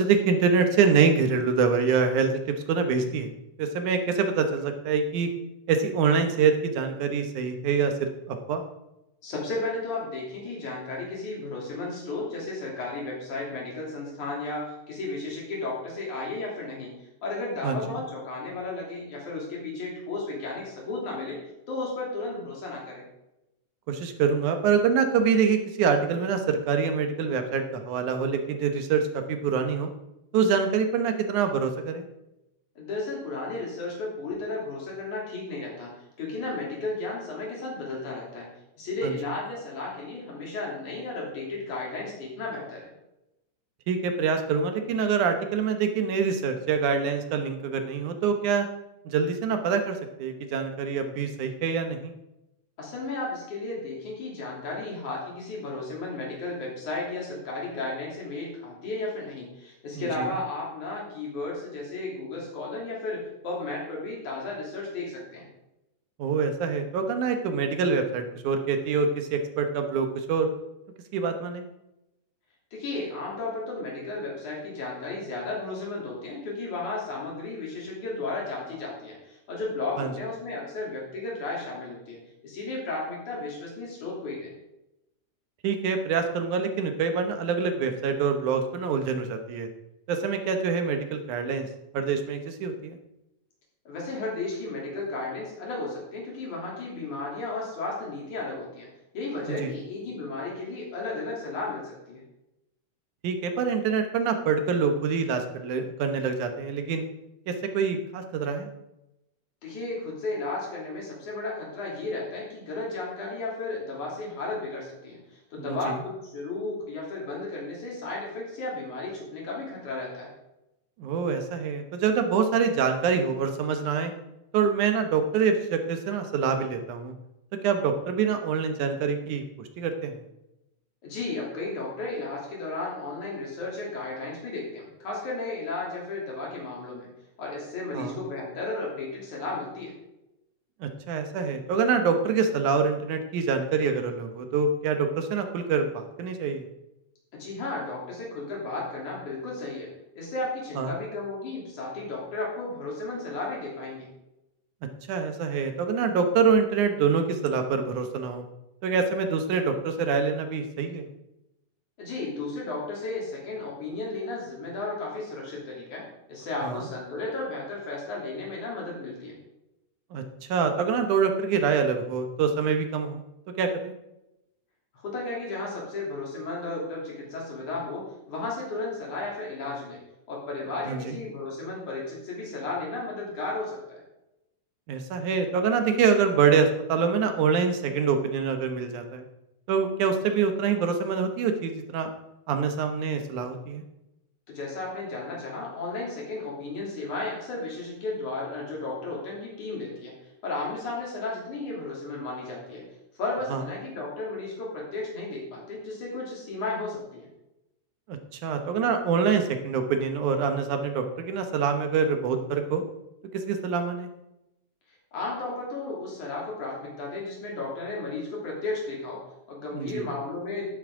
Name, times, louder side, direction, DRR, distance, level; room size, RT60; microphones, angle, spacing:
voice 1, 0.0-3.3 3.6-5.3 5.7-8.6 17.6-18.0 23.9-29.9 30.3-32.1 39.0-39.1 43.9-48.7 49.1-52.1 60.0-60.3 66.2-70.5 71.1-71.6 80.0-80.1 85.6-89.7 90.1-91.7 91.9-93.0 99.5-99.7 103.2-107.0 107.5-108.7 115.6-116.0 121.0-124.1 124.5-127.1 127.6-129.4 129.8-130.1 137.9-138.2 140.8-146.6 150.8-151.0 155.1-158.4 158.8-161.1 166.6-166.9 170.1-170.2 170.5-173.2 173.6-173.9 180.9-181.1 184.9-189.3 189.7-192.1 192.5-193.8 203.5-203.6 208.1-212.8 213.3-214.1 219.7-220.1, right 5 dB, 90° right, 6 dB, 2.6 m, -25 dB
voice 2, 9.2-16.9 17.2-21.4 21.7-23.0 32.8-38.5 38.8-42.9 52.8-65.5 72.7-84.5 93.9-98.9 99.1-102.2 109.6-120.3 131.0-137.1 137.4-139.9 147.3-149.9 150.2-154.1 162.0-169.4 174.9-180.0 180.3-184.0 194.5-200.1 200.4-202.8 203.2-207.3 215.1-220.7, left 3 dB, 80° left, -3 dB, 4.6 m, -34 dB
11.5 x 9.7 x 3.8 m, 0.90 s
omnidirectional pair, 3.4 m